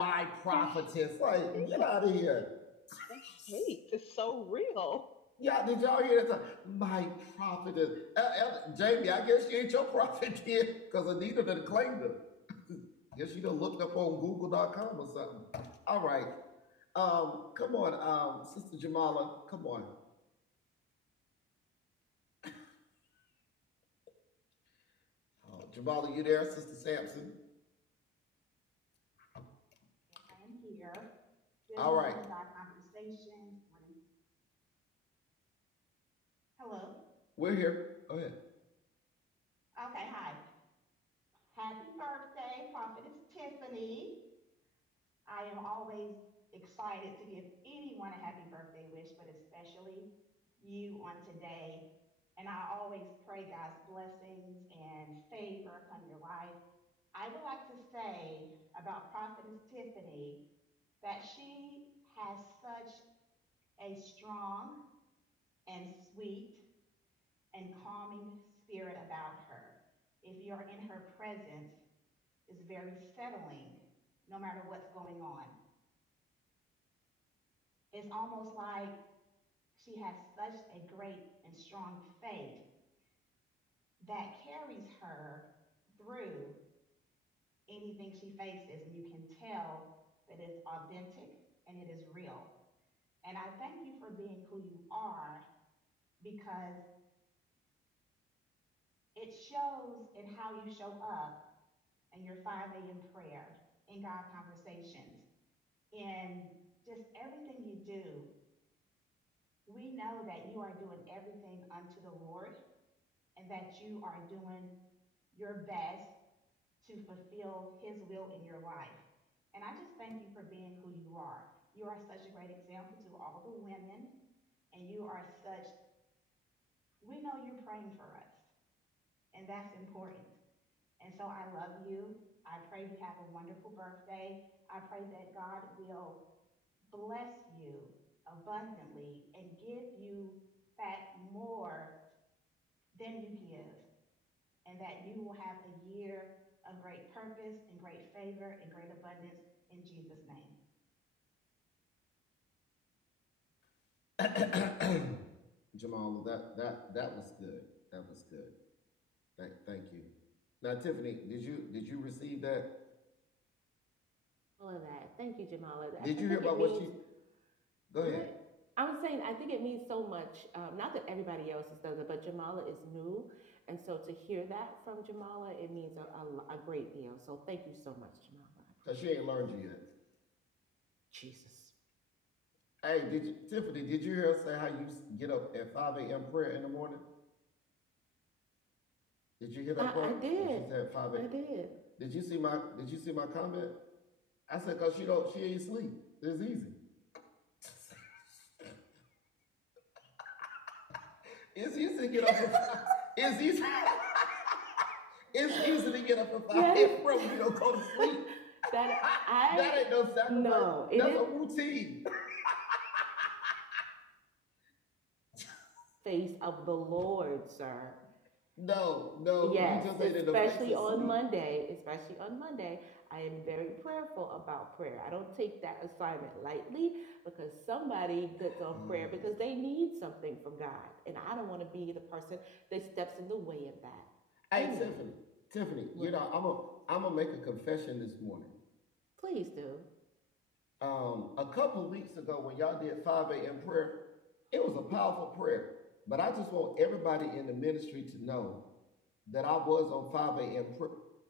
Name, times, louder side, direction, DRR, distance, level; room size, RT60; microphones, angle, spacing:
voice 1, 0.0-2.5 2.9-3.6 5.4-12.2 12.7-12.8 13.1-16.3 16.9-18.4 18.7-19.9 22.4-22.7 25.4-27.3 29.3-29.5 31.8-32.1 37.4-37.8 38.1-38.3 154.2-155.2 155.7-157.6 157.9-158.5 159.4-160.1 160.6-162.6 166.0-166.9 167.9-168.3 176.5-176.6 178.9-179.8 182.8-187.0 189.4-190.1 190.7-191.2 192.0-193.7 194.5-195.9 196.2-196.7 197.6-198.2 198.6-198.7 200.2-202.5 203.2-208.2 208.6-209.3 209.6-210.7 211.0-213.9 215.3-215.8 218.6-220.4 220.7-221.1 228.5-229.2 234.5-235.1 235.5-236.6 236.9-238.5 240.8-243.9 244.5-245.6 246.1-248.6 249.3-250.9, left 6 dB, 60° left, 6 dB, 1.5 m, -34 dB
voice 2, 3.1-5.1, left 7 dB, 30° left, 11 dB, 0.4 m, -38 dB
voice 3, 30.1-31.1 31.7-33.9 36.6-37.0 39.7-40.5 41.5-44.1 45.3-46.2 46.5-50.0 50.6-51.8 52.4-56.6 57.1-60.4 61.0-63.0 63.8-64.8 65.7-66.6 67.5-68.3 68.7-69.7 70.2-71.7 72.5-73.8 74.3-75.5 77.9-79.0 79.8-82.6 84.0-85.4 86.0-86.5 87.7-89.9 90.3-91.3 91.7-92.5 93.2-95.5 96.2-96.8 99.2-101.4 102.1-103.6 103.9-105.2 105.9-106.5 106.8-108.3 109.7-112.6 113.4-114.7 115.3-116.1 116.8-119.0 119.5-121.5 121.7-124.1 124.7-125.7 127.0-128.3 129.3-130.3 131.0-132.1 132.4-134.4 134.7-136.2 136.9-137.9 138.3-140.4 140.8-141.9 142.9-143.8 144.6-146.3 146.6-149.4 149.7-150.5, right 1 dB, 20° right, -4 dB, 4.3 m, -48 dB
voice 4, 164.6-166.8 168.0-168.3 168.8-173.3 173.7-178.5 181.1-181.4 189.8-190.7 191.2-191.7 202.1-203.0 205.5-206.0 206.5-208.4 208.7-209.0 209.3-209.8 210.3-211.2 216.0-217.9 219.4-234.0 234.5-234.8 235.9-236.1 239.2-239.8, right 5 dB, 35° right, 8 dB, 1.0 m, -36 dB
14.0 x 13.0 x 2.4 m, 0.93 s
cardioid pair, 90°, 20 cm